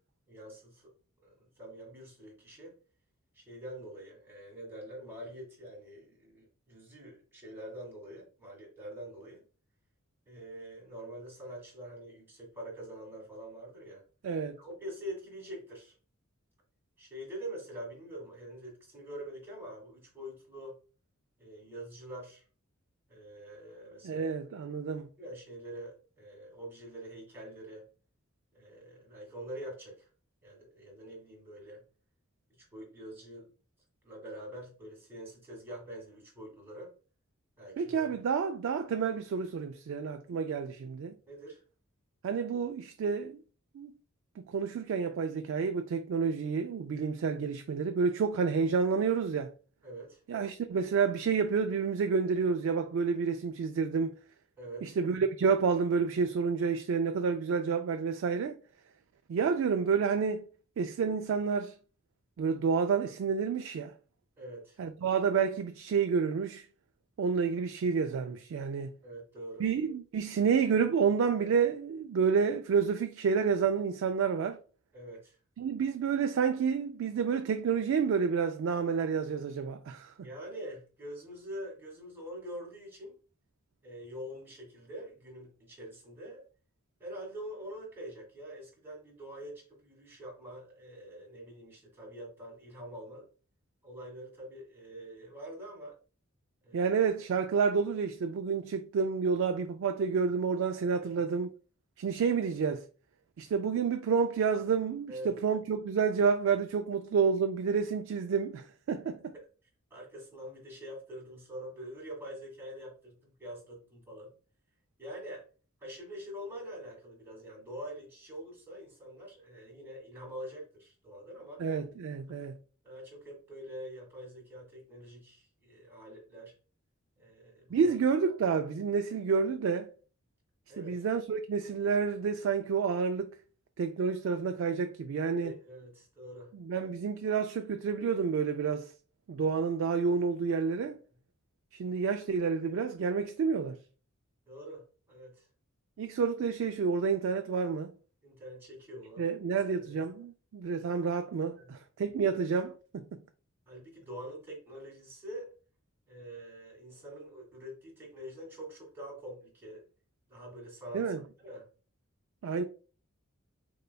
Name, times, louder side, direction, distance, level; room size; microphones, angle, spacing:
voice 1, 0.3-0.9 1.2-2.7 3.3-9.4 10.2-14.0 14.6-15.9 17.0-20.7 21.4-22.4 23.1-24.3 25.2-27.9 28.5-30.1 30.4-31.8 32.7-33.4 34.0-36.9 37.6-38.1 41.3-41.6 49.8-50.2 54.6-55.0 64.4-64.8 69.0-69.7 74.9-75.4 80.2-83.2 83.8-86.4 87.0-93.2 93.8-95.9 96.6-96.9 101.0-101.1 105.1-105.4 109.9-114.3 115.0-115.4 115.8-121.6 122.3-122.4 122.8-126.5 127.2-128.0 130.7-131.0 135.4-136.5 144.5-145.5 148.2-149.3 149.8-150.0 151.5-151.7 153.6-155.5 156.1-159.8 160.3-161.7, right 1 dB, 10° right, 1.8 m, -45 dB
voice 2, 14.2-14.6 24.0-25.1 37.8-41.2 42.2-43.4 43.7-43.9 44.4-49.5 50.3-54.1 54.8-58.6 59.3-60.4 60.8-61.7 62.4-63.9 64.8-66.7 67.2-68.9 69.6-74.6 75.6-80.1 96.7-101.5 102.0-102.9 103.4-109.3 121.6-122.6 127.7-129.9 130.8-133.4 133.8-135.5 136.5-138.9 139.3-141.0 141.8-143.8 146.0-147.9 149.2-153.0 160.9-161.2 162.4-162.6, right 6 dB, 65° right, 0.3 m, -29 dB
3.8 x 3.3 x 2.2 m
head